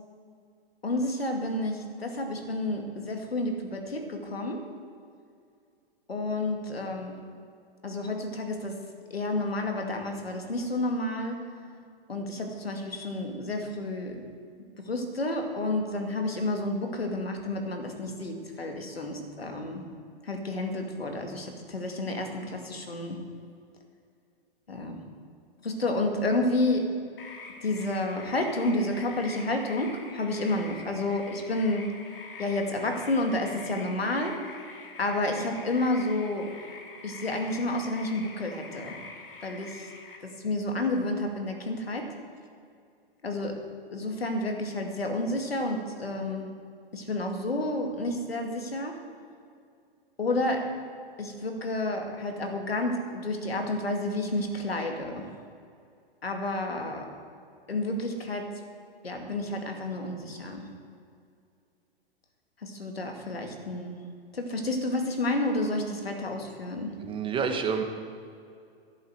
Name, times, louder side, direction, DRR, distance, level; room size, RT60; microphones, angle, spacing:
voice 1, 0.8-4.7 6.1-7.2 7.8-8.8 9.1-11.5 12.1-14.2 14.8-19.8 20.2-23.2 24.7-25.0 25.6-26.9 27.6-31.9 32.4-34.5 35.0-36.6 37.0-39.0 39.4-39.9 40.2-42.1 43.2-43.6 43.9-46.5 46.9-48.9 50.2-50.7 51.2-55.3 56.2-57.1 57.7-58.5 59.0-60.7 62.6-64.0 64.3-67.0, left 2 dB, 80° left, 3 dB, 2.3 m, -30 dB
sound 1, 27.2-40.2, left 3 dB, 65° left, 2.0 m, -45 dB
voice 2, 67.0-67.8, right 6 dB, 15° right, 5 dB, 1.3 m, -28 dB
11.0 x 8.9 x 7.8 m, 2.3 s
figure-of-eight pair, 110°, 30 cm